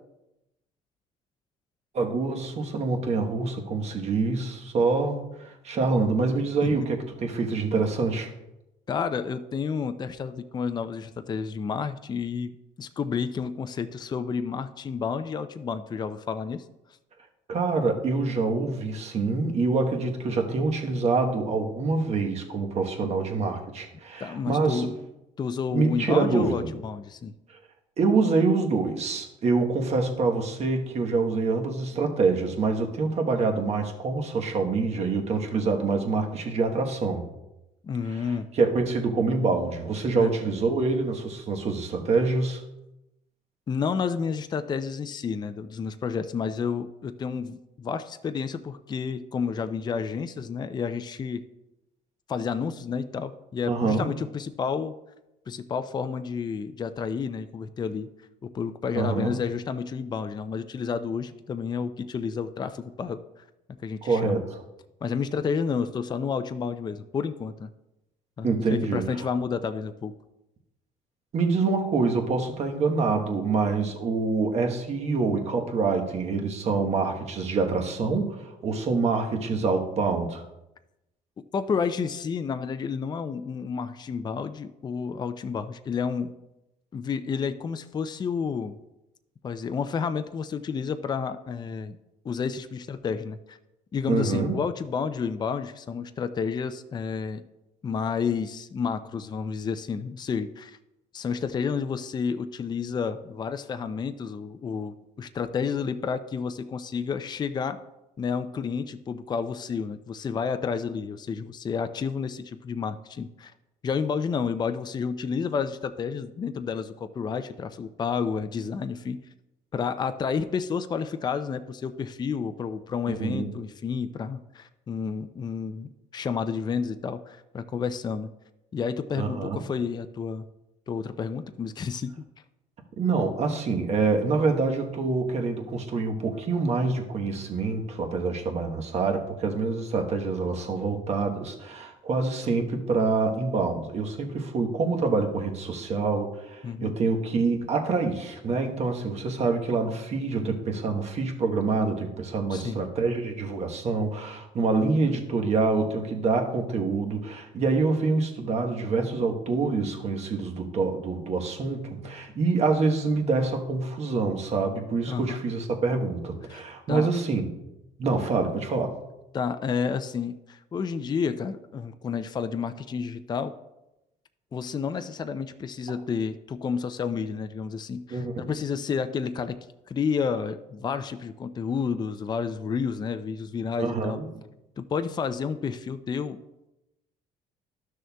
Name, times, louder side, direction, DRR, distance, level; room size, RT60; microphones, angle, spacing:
voice 1, 1.9-8.3 17.5-24.9 25.7-26.7 28.0-37.3 38.5-42.6 53.7-54.1 59.0-59.3 64.0-64.6 68.4-69.2 71.3-80.4 94.1-94.6 123.1-123.5 129.2-129.6 133.0-167.5 168.0-168.9 178.1-178.4 183.8-184.4, right 4 dB, 45° right, 3 dB, 1.2 m, -26 dB
voice 2, 8.9-12.5 12.8-16.6 24.2-24.9 25.4-27.3 37.8-38.5 40.2-40.3 43.7-51.4 52.3-54.9 55.5-58.1 58.4-63.2 63.8-64.4 65.0-67.7 68.4-70.1 81.5-86.3 86.9-88.8 89.4-92.0 92.2-93.6 93.9-97.4 97.8-100.8 101.1-107.8 108.2-113.5 113.8-119.2 119.7-128.3 128.7-130.5 130.9-132.1 146.6-146.9 152.5-152.8 165.1-165.4 166.5-166.6 166.9-167.1 169.3-173.5 174.5-179.6 179.9-184.2 184.8-186.4, left 6 dB, 30° left, 10 dB, 0.5 m, -30 dB
12.5 x 6.4 x 2.3 m, 0.93 s
cardioid pair, 100°, 15 cm